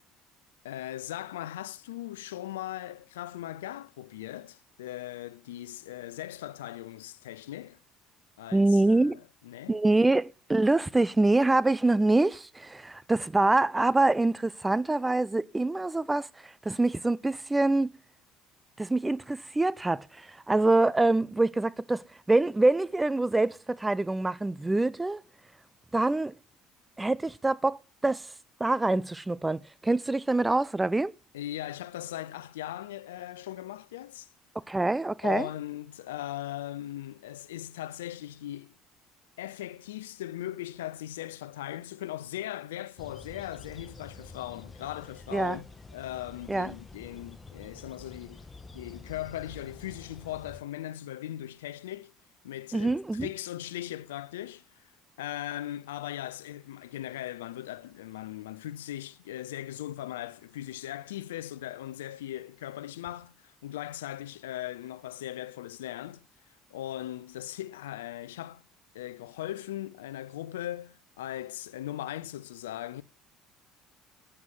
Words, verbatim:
Äh, sag mal, hast du schon mal Krav Maga probiert? Äh, die äh, Selbstverteidigungstechnik als, Ne, äh, ne? ne, lustig, ne, habe ich noch nicht. Das war aber interessanterweise immer so was, das mich so ein bisschen, das mich interessiert hat. Also, ähm, wo ich gesagt habe, dass wenn, wenn ich irgendwo Selbstverteidigung machen würde, dann hätte ich da Bock, das da reinzuschnuppern. Kennst du dich damit aus, oder wie? Ja, ich habe das seit acht Jahren äh, schon gemacht jetzt. Okay, okay. Und ähm, es ist tatsächlich die effektivste Möglichkeit, sich selbst verteidigen zu können. Auch sehr wertvoll, sehr, sehr hilfreich für Frauen, gerade für Ja, Frauen, ähm, ja, die den, äh, ich sag mal so, die, die, die körperliche oder die physischen Vorteile von Männern zu überwinden durch Technik, mit äh, mhm, mhm. Tricks und Schliche praktisch. Ähm, aber ja, es, äh, generell, man wird, at- man, man fühlt sich äh, sehr gesund, weil man halt physisch sehr aktiv ist und, äh, und sehr viel körperlich macht und gleichzeitig äh, noch was sehr Wertvolles lernt. Und das, äh, ich habe äh, geholfen einer Gruppe als äh, Nummer eins sozusagen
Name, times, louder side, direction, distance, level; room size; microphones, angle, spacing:
voice 1, 0.6-7.8 8.4-9.8 31.3-34.3 35.2-38.7 39.4-45.6 45.9-48.4 48.7-52.1 52.4-54.9 55.2-66.3 66.7-68.6 68.9-73.0, left 13 dB, 85° left, 0.7 m, -39 dB
voice 2, 8.5-9.2 9.7-17.9 18.8-25.2 25.9-26.3 27.0-28.3 28.6-31.1 34.7-35.5 45.3-45.6 46.5-46.7 52.7-53.3, right 2 dB, 15° right, 0.8 m, -25 dB
sound 1, 43.0-50.6, left 3 dB, 25° left, 1.5 m, -48 dB
11.0 x 10.0 x 9.5 m
hypercardioid pair, 65°, 0 cm